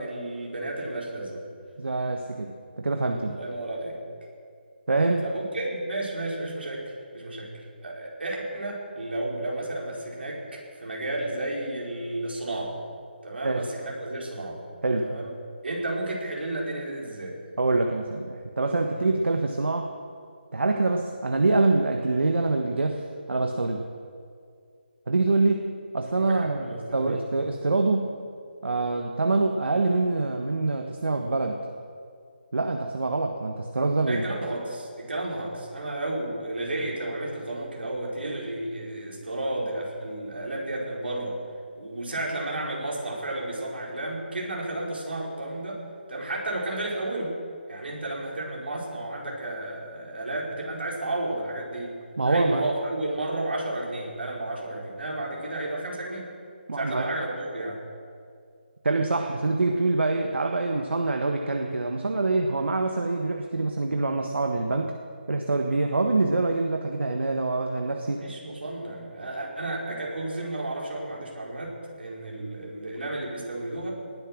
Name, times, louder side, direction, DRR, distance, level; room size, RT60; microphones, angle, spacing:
voice 1, 0.0-1.4 3.4-4.0 5.2-6.8 7.1-12.8 13.2-14.6 15.0-15.3 15.6-17.4 18.9-19.1 26.2-27.3 34.0-41.4 41.8-45.8 46.1-47.3 47.7-52.0 52.3-56.3 56.7-57.8 68.1-73.9, right 1 dB, 65° right, -3 dB, 5.1 m, -32 dB
voice 2, 1.8-3.4 4.9-5.2 13.4-13.6 14.8-15.1 17.6-19.9 20.5-23.0 23.3-23.8 25.1-25.7 25.9-28.1 28.6-31.6 32.5-34.2 52.2-52.6 56.7-57.1 58.8-64.9 65.3-68.2, right 3 dB, 85° right, 3 dB, 1.4 m, -25 dB
19.0 x 11.0 x 6.3 m, 2.2 s
hypercardioid pair, 180°, 6 cm